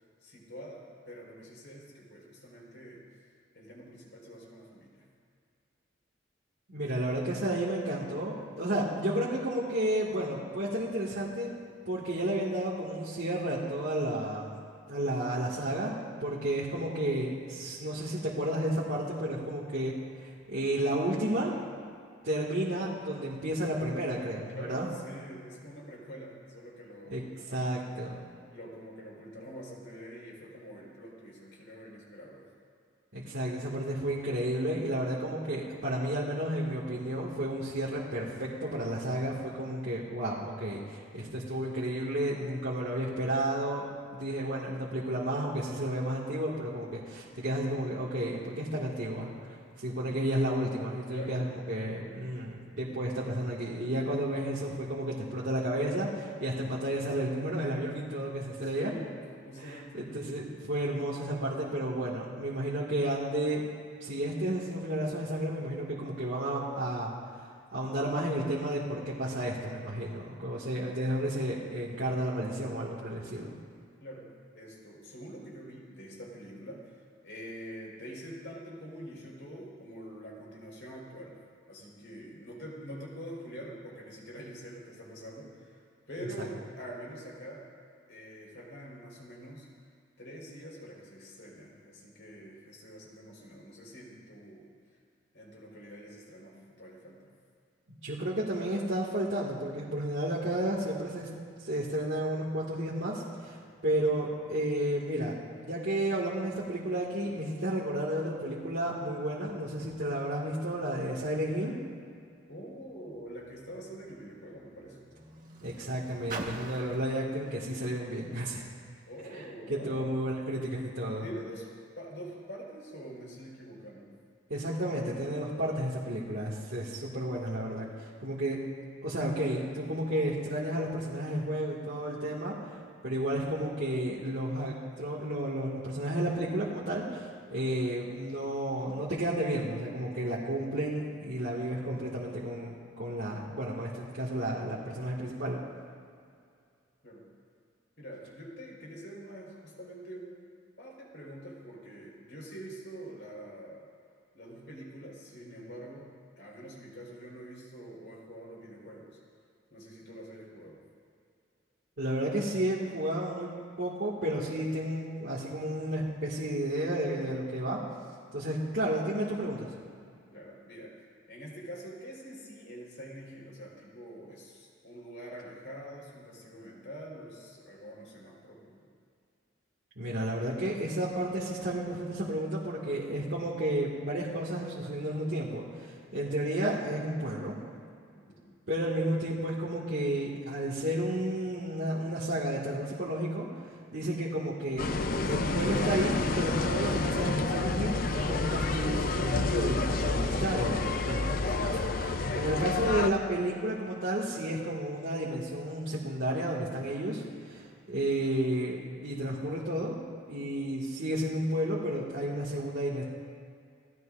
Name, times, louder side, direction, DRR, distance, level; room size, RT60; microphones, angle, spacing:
voice 1, 0.2-3.0 3.5-5.1 24.5-28.0 28.5-32.4 51.1-51.5 58.6-60.1 74.0-81.4 81.7-85.8 86.1-87.6 88.1-89.7 90.2-94.7 95.3-97.3 112.5-115.1 119.1-120.2 121.2-121.7 121.9-124.1 147.0-147.3 148.0-150.5 150.8-153.8 154.3-156.1 156.4-159.1 159.7-160.8 170.3-170.9 171.3-178.9 188.1-188.5, equal, 70° left, -3 dB, 4.8 m, -45 dB
voice 2, 6.7-11.5 11.9-14.5 14.9-21.5 22.2-24.9 27.1-27.2 27.5-28.2 33.1-43.9 44.1-58.9 59.6-63.6 64.0-73.5 86.4-86.5 98.0-101.3 101.6-111.7 115.6-118.7 119.3-119.4 119.7-121.2 124.5-128.6 129.0-132.8 133.0-145.6 162.0-163.5 163.8-167.8 168.3-169.7 180.0-187.5 188.7-194.8 195.2-210.0 210.3-213.0, right 1 dB, 70° right, -8 dB, 2.1 m, -32 dB
Car, 112.7-119.3 120.1-120.2, right 2 dB, 45° right, 1.6 m, -47 dB
sound 1, 194.8-203.1, left 3 dB, 50° left, 0.7 m, -29 dB
29.0 x 17.0 x 2.6 m, 2.3 s
head